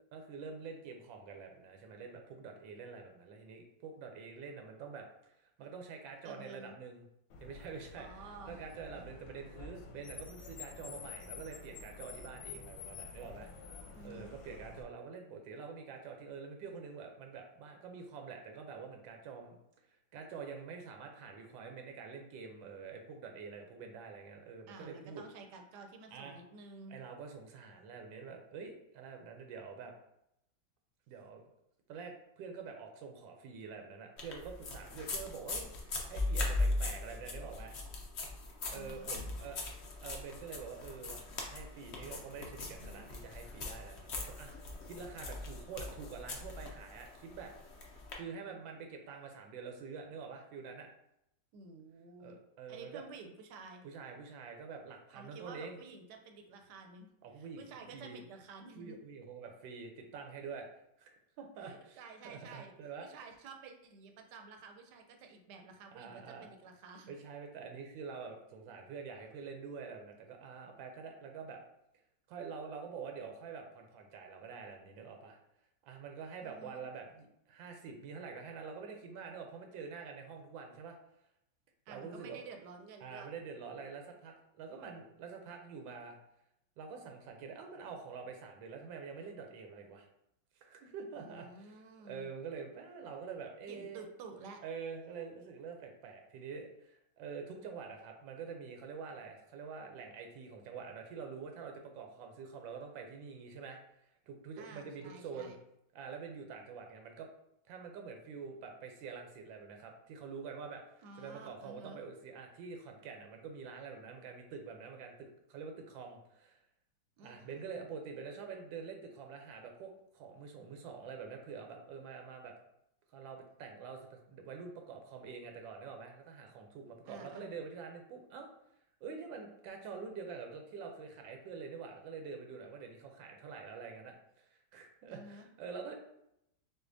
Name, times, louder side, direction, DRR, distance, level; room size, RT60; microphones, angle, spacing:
voice 1, 0.1-5.1 5.4-7.0 7.4-13.7 14.0-19.6 19.9-25.2 26.1-26.4 26.9-29.9 31.1-31.4 31.9-37.8 38.7-39.6 39.9-47.5 48.1-50.9 52.2-53.0 53.8-55.8 57.2-57.6 57.9-58.2 58.8-60.7 61.0-61.1 61.4-63.1 65.9-66.5 67.1-71.6 72.3-75.4 75.8-81.0 81.9-82.4 83.0-86.2 86.8-90.1 90.6-94.0 94.6-103.8 104.3-105.5 105.9-107.3 107.7-116.6 117.2-122.5 123.1-128.5 129.0-135.9, right 5 dB, 90° right, 4 dB, 1.3 m, -46 dB
voice 2, 6.2-6.8 8.0-8.6 13.9-14.4 24.7-27.0 38.7-39.1 51.5-52.4 52.7-53.8 55.1-59.0 61.6-62.7 63.0-67.1 76.4-76.8 81.9-83.3 91.1-92.3 93.7-94.6 104.6-105.6 111.0-112.0 117.2-117.6 127.1-127.6 135.1-135.5, right 4 dB, 70° right, 4 dB, 1.1 m, -51 dB
Car, 7.3-14.8, left 5 dB, 90° left, 1.4 m, -49 dB
sound 1, 34.2-48.1, left 2 dB, 60° left, 0.7 m, -39 dB
6.3 x 2.4 x 2.5 m, 0.80 s
omnidirectional pair, 2.0 m